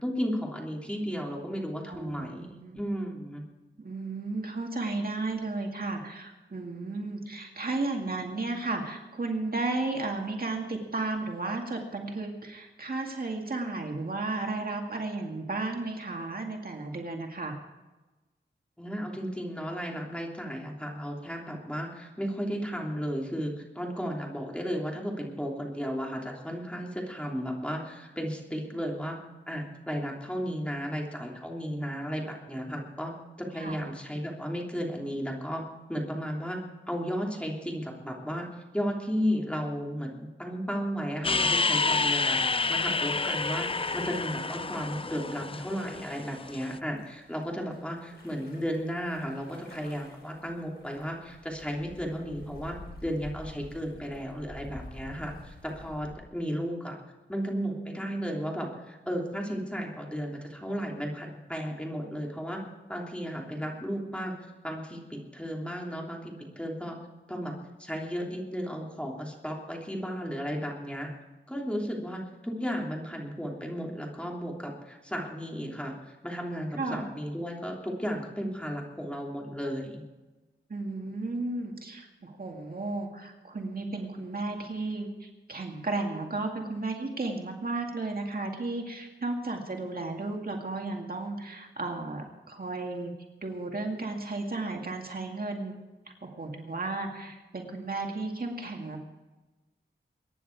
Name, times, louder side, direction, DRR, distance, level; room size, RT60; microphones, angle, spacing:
voice 1, 0.0-3.4 18.8-29.2 29.5-35.6 35.9-36.6 36.9-38.5 38.7-52.8 53.0-57.0 57.3-62.6 62.9-64.3 64.6-67.0 67.3-67.5 67.8-71.1 71.5-80.0, equal, 5° left, -1 dB, 3.2 m, -34 dB
voice 2, 1.9-2.8 3.8-17.6 33.5-33.8 76.7-77.0 80.7-93.1 93.4-95.7 96.2-99.0, right 2 dB, 50° right, 2 dB, 2.1 m, -34 dB
sound 1, 41.2-46.6, left 3 dB, 30° left, 0.5 m, -28 dB
sound 2, 45.7-56.1, left 1 dB, 55° left, 5.6 m, -49 dB
23.0 x 10.5 x 4.7 m, 1.1 s
wide cardioid pair, 80°, 19 cm